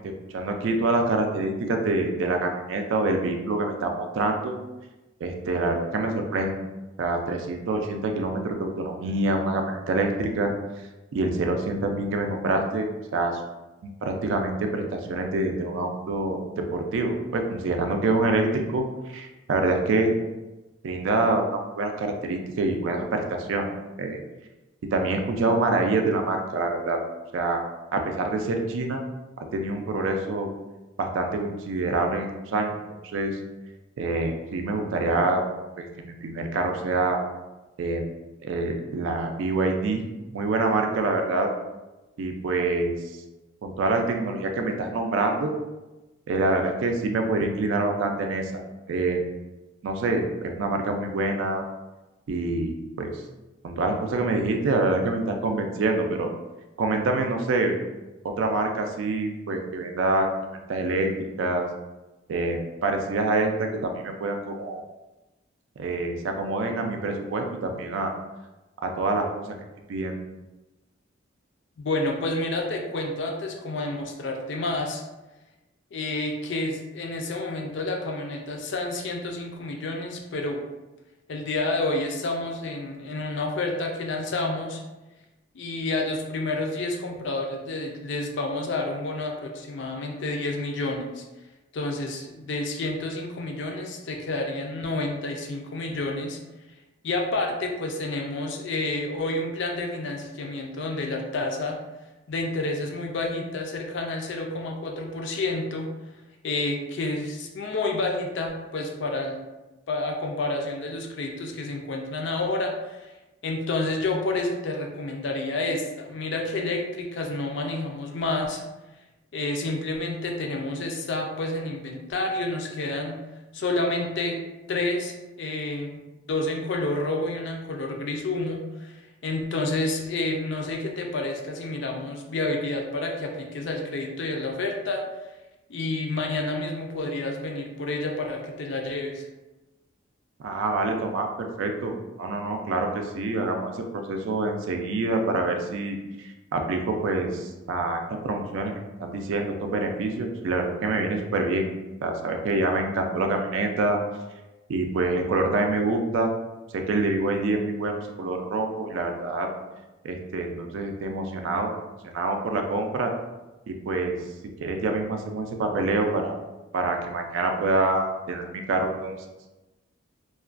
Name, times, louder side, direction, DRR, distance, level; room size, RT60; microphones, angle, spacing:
voice 1, 0.0-4.5 5.2-6.6 7.0-10.5 11.1-13.4 13.8-20.1 20.8-23.7 24.0-24.2 24.8-27.0 27.3-27.6 27.9-29.0 29.4-30.5 31.0-32.8 33.1-33.4 34.0-35.4 35.8-37.2 37.8-38.0 38.4-40.0 40.3-41.5 42.2-42.9 43.6-45.5 46.3-48.6 48.9-49.2 49.8-51.6 52.3-53.2 53.6-56.3 56.8-57.8 58.2-61.1 61.4-61.7 62.3-64.8 65.8-68.1 68.8-69.4 69.9-70.2 140.4-148.7 149.0-151.7 152.0-154.0 154.7-156.3 156.7-159.5 160.0-161.7 162.0-163.1 163.7-164.2 164.6-166.4 166.7-169.2, right 2 dB, 70° right, 4 dB, 0.3 m, -26 dB
voice 2, 71.8-75.0 75.9-80.6 81.3-84.8 85.5-91.2 91.7-96.4 97.0-101.8 102.3-105.9 106.4-109.4 109.9-113.1 113.4-118.6 119.3-123.2 123.5-124.4 124.7-126.0 126.3-129.0 129.2-135.3 135.7-139.3, left 2 dB, 60° left, 2 dB, 0.4 m, -29 dB
2.3 x 2.2 x 2.4 m, 1.1 s
head